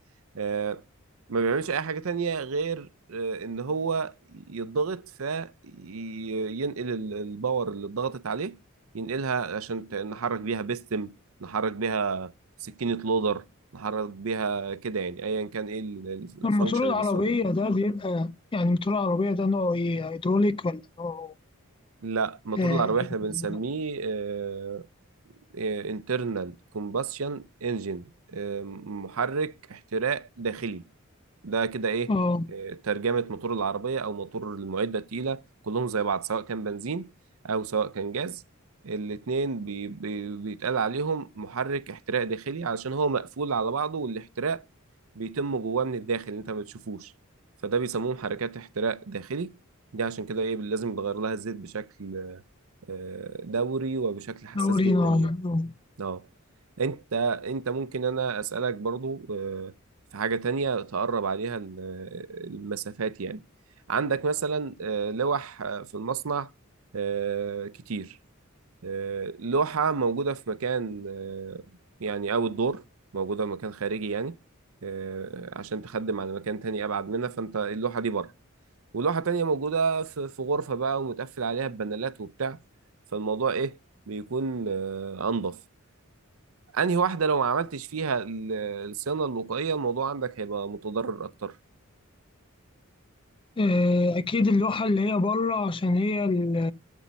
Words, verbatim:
آآ ما بيعملش أي حاجة تانية غير آآ إن هو يتضغط في ي ينقل ال الpower اللي اتضغطت عليه، ينقلها عشان ت نحرّك بيها بيستم، نحرّك بيها سكينة loader، نحرّك بيها كده يعني، أيًا كان إيه ال ال طب الfunction موتور اللي بيستخدمه. العربية ده بيبقى يعني موتور العربية ده نوعه إيه؟ هيدروليك ولا نوعه لأ، موتور العربية إحنا آه بنسميه آآ آآ internal combustion engine، آآ محرك احتراق داخلي. ده كده إيه آه آآ ترجمة موتور العربية أو موتور المعدة التقيلة، كلّهم زي بعض سواء كان بنزين أو سواء كان جاز، الاتنين بي بي بيتقال عليهم محرك احتراق داخلي علشان هو مقفول على بعضه، والاحتراق بيتم جواه من الداخل أنت ما بتشوفوش، فده بيسموه محركات احتراق داخلي. دي عشان كده إيه لازم يتغير لها الزيت بشكل آآ دوري وبشكل حساس دوري جدًا. نوعا آه. آه. أنت أنت ممكن أنا أسألك برضه آآ في حاجة تانية تقرّب عليها ال المسافات يعني. عندك مثلًا آآ لوح في المصنع آآ كتير، آآ لوحة موجودة في مكان يعني outdoor، موجودة في مكان خارجي يعني، آآ عشان تخدم على مكان تاني أبعد منها، فأنت اللوحة دي برّه. ولوحة تانية موجودة في في غرفة بقى ومتقفّل عليها ببانيلات وبتاع، فالموضوع إيه بيكون أنضف. أنهي واحدة لو ما عملتش فيها ال الصيانة الوقائية الموضوع عندك هيبقى متضرر أكتر؟ آه، أكيد اللوحة اللي هي بره عشان هي ال-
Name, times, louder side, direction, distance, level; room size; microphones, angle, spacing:
voice 1, 0.3-0.8 1.3-8.5 8.9-11.1 11.4-12.3 12.6-13.4 13.7-17.5 22.0-24.9 25.5-30.9 31.4-32.1 32.5-37.1 37.4-38.4 38.8-44.6 45.2-47.1 47.6-49.5 49.9-52.4 52.9-55.3 56.0-56.3 56.8-59.7 60.1-63.4 63.9-66.5 66.9-68.2 68.8-71.6 72.0-72.8 73.1-74.4 74.8-78.3 78.9-82.6 83.1-83.8 84.1-85.6 86.7-91.5, right 5 dB, 80° right, 0.7 m, -30 dB
voice 2, 16.4-21.3 22.6-22.9 23.5-23.6 32.1-32.4 54.6-55.7 93.6-96.7, left 2 dB, 25° left, 0.4 m, -25 dB
8.3 x 7.3 x 5.2 m
head